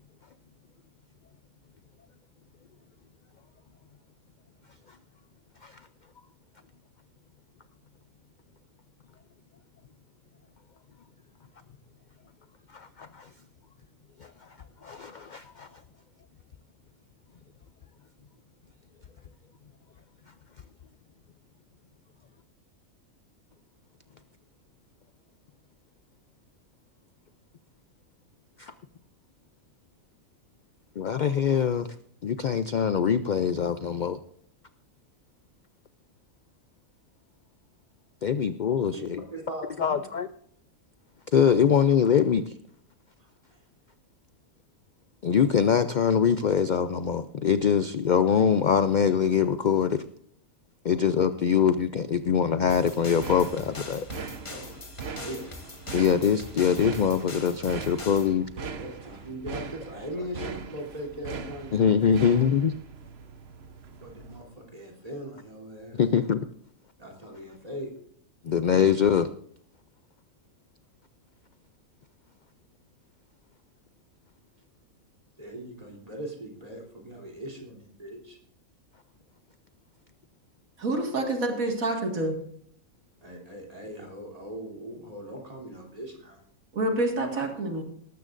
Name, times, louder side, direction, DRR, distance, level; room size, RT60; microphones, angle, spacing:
voice 1, 12.7-13.3 14.2-14.3 14.8-15.7 28.6-28.7 31.0-31.9 32.2-34.2 38.2-39.2 39.8-40.3 41.3-42.4 45.2-50.0 50.8-54.1 55.9-58.5 61.7-62.7 65.9-66.5 68.4-69.3, left 7 dB, 75° left, 11 dB, 0.4 m, -23 dB
voice 2, 38.9-40.0 43.2-43.6 50.9-51.1 54.5-56.0 58.5-61.8 64.0-66.0 67.0-67.9 75.4-78.4 83.2-86.4, equal, 25° right, 0 dB, 3.5 m, -40 dB
sound 1, 52.7-58.3, left 3 dB, 25° left, 1.1 m, -43 dB
sound 2, 53.2-64.5, right 5 dB, 50° right, 1.1 m, -40 dB
voice 3, 80.8-82.4 86.7-87.8, right 2 dB, 75° right, 2 dB, 2.4 m, -27 dB
18.5 x 13.5 x 2.6 m, 0.65 s
omnidirectional pair, 1.4 m